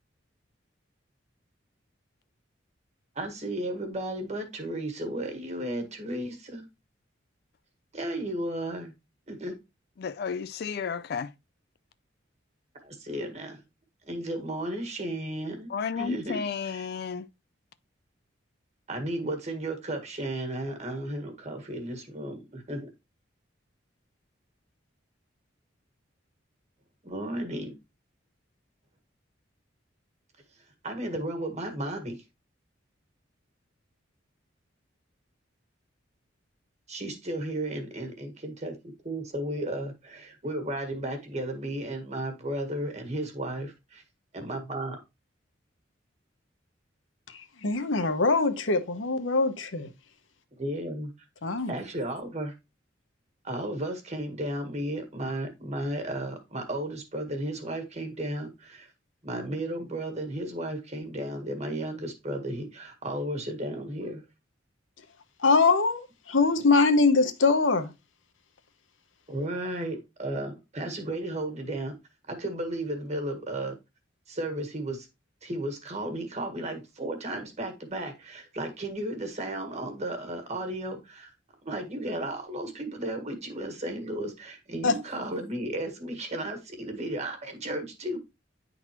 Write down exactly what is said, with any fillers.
I see everybody but Teresa. Where you at, Teresa? There you are. Oh, you see her? Okay. I see her now. And good morning, Shan. Morning, Shan. I need what's in your cup, Shan. I, I don't have no coffee in this room. Morning. I'm in the room with my mommy. She's still here in, in, in Kentucky too. So we uh we're riding back together, me and my brother and his wife and my mom. You're on a road trip, a whole road trip. Yeah. Oh. Actually all of our all of us came down. Me, my my uh my oldest brother and his wife came down. My middle brother and his wife came down. Then my youngest brother, he all of us are down here. Oh. Who's minding the store? Right. Uh, Pastor Grady holding it down. I couldn't believe in the middle of uh, service he was he was calling me. He called me like four times back to back. Like, can you hear the sound on the uh, audio? I'm like, you got all those people there with you in Saint Louis, and you calling me, asking me, can I see the video? I'm in church too.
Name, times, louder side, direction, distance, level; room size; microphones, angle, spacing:
voice 1, 3.1-6.7 7.9-8.9 9.3-9.5 12.8-13.6 14.0-15.7 16.0-16.9 18.9-22.9 27.0-27.7 30.8-32.2 36.9-38.7 39.0-44.0 44.3-45.0 50.6-51.1 51.7-52.5 53.4-58.9 59.2-64.2 69.3-71.9 72.3-73.7 74.3-75.1 75.4-81.3 81.6-88.2, right 1 dB, 35° right, 1.7 m, -34 dB
voice 2, 10.0-11.3 15.7-17.2, left 6 dB, 55° left, 0.4 m, -32 dB
voice 3, 47.6-49.9 51.4-51.7 65.4-67.9 84.8-84.9, left 3 dB, 85° left, 1.0 m, -23 dB
10.0 x 4.0 x 3.0 m
head